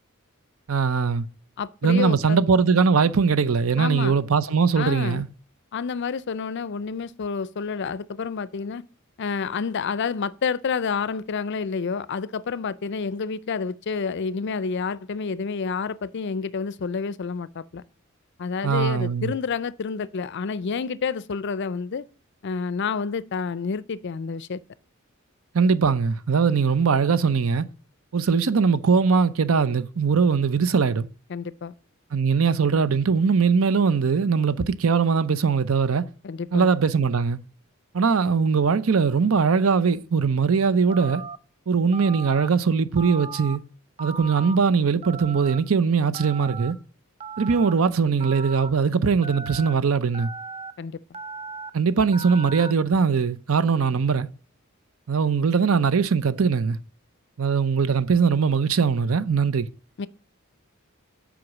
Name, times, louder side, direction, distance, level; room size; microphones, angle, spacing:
voice 1, 0.7-1.2 1.8-5.3 18.6-19.3 25.5-27.7 28.1-31.1 32.1-36.1 36.5-37.4 37.9-41.2 41.7-43.6 44.0-46.8 47.4-50.3 51.7-54.3 55.1-56.8 57.4-59.7, right 5 dB, 80° right, 0.6 m, -21 dB
voice 2, 1.6-2.5 3.8-4.2 4.8-5.2 5.7-8.8 9.2-17.8 18.4-22.1 22.4-24.6 31.3-31.7 36.2-36.7 50.8-51.0 60.0-60.1, left 5 dB, 55° left, 0.5 m, -29 dB
Telephone, 40.9-41.4 41.9-42.5 43.0-43.6 44.0-44.6 45.0-45.6 46.1-46.7 47.2-47.7 48.2-48.7 49.2-49.7 50.1-50.7 51.1-51.7 52.1-52.7, right 4 dB, 30° right, 0.5 m, -37 dB
7.9 x 5.1 x 7.0 m
head